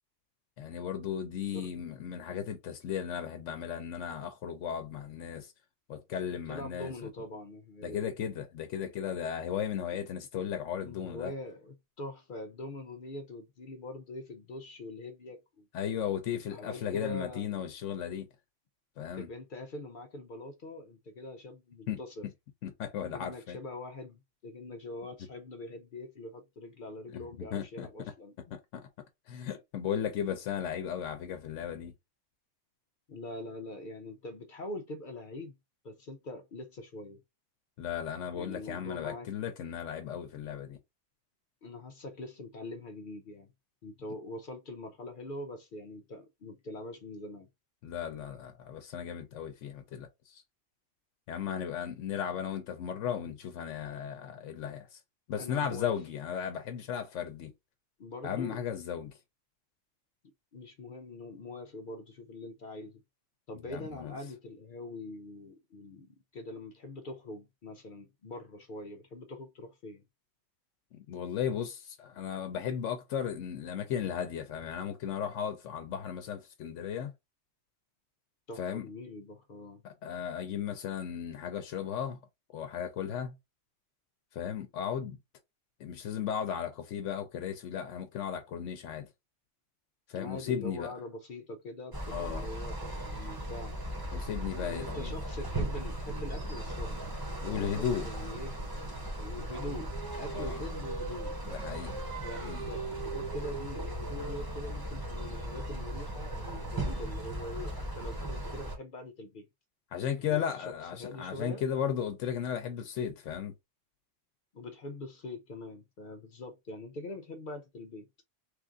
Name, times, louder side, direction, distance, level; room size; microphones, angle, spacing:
voice 1, 0.6-5.5 5.9-6.9 7.8-11.3 15.7-18.3 19.0-19.3 21.9-22.0 22.6-23.6 27.1-27.9 28.5-28.9 29.3-31.9 37.8-40.8 47.8-50.4 51.3-55.0 55.3-57.5 58.2-59.1 63.7-64.1 70.9-77.1 78.6-78.9 79.8-82.2 82.5-83.3 84.3-85.2 85.8-89.1 90.1-90.9 92.1-92.5 94.1-95.1 97.4-98.1 100.3-100.6 101.5-102.0 102.4-102.6 109.9-113.5, left 8 dB, 85° left, 0.9 m, -35 dB
voice 2, 1.5-1.8 6.5-8.0 10.8-15.7 16.5-17.5 19.2-22.3 23.1-28.4 33.1-35.6 35.8-37.2 38.3-39.3 41.6-43.5 43.8-47.5 55.4-55.9 58.0-58.6 60.5-63.0 63.5-70.0 78.5-79.8 90.1-93.8 94.6-97.0 97.3-98.6 99.2-101.3 102.2-109.5 110.2-110.6 110.9-111.6 114.5-118.1, left 2 dB, 55° left, 0.6 m, -43 dB
sound 1, 91.9-108.8, right 1 dB, 20° right, 1.0 m, -37 dB
Singing, 99.5-104.7, right 5 dB, 80° right, 1.1 m, -42 dB
3.2 x 2.4 x 3.7 m
omnidirectional pair, 1.2 m